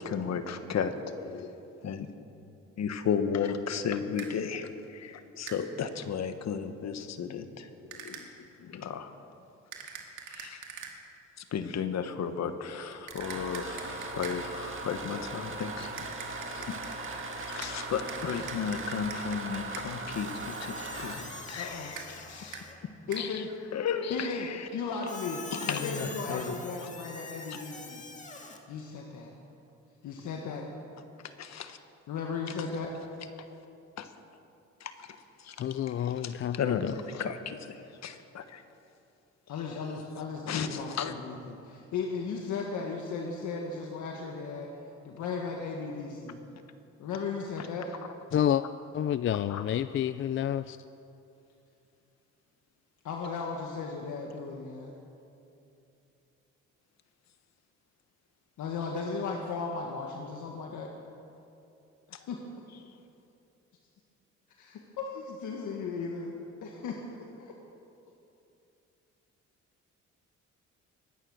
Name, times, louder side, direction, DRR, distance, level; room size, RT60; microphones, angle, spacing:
voice 1, 0.0-1.5 1.8-2.1 2.8-8.3 8.6-9.1 10.3-10.8 11.5-15.9 16.5-16.7 17.3-22.7 23.2-23.4 23.7-24.7 25.5-26.5 31.4-31.8 34.0-34.1 34.8-35.5 36.0-38.6 40.4-41.1 49.5-49.7, left 7 dB, 60° left, 9 dB, 1.3 m, -34 dB
sound 1, 4.2-4.3 5.5-5.6 7.9-8.3 9.7-10.9 13.1-14.4 16.0-17.7 18.1-19.9 22.0-22.1 22.5-22.7 23.1-23.2, right 7 dB, 75° right, 2.3 m, -43 dB
Electric Can Opener, 12.9-22.7, right 2 dB, 45° right, 2.1 m, -39 dB
Squeak, 20.1-22.9 25.1-28.6, left 3 dB, 25° left, 1.9 m, -44 dB
voice 2, 21.6-21.9 23.1-23.5 24.1-24.5 24.7-28.0 28.7-29.3 30.0-30.6 32.1-32.9 39.5-44.7 45.0-46.4 47.0-47.9 53.0-54.9 58.6-60.9 62.1-62.4 64.6-66.3 66.6-67.0 67.4-67.5, left 5 dB, 75° left, 0 dB, 1.6 m, -36 dB
voice 3, 35.6-36.8 48.3-48.6 48.9-50.8, left 10 dB, 45° left, 13 dB, 0.4 m, -29 dB
22.5 x 9.7 x 6.4 m, 2.7 s
cardioid pair, 90°, 30 cm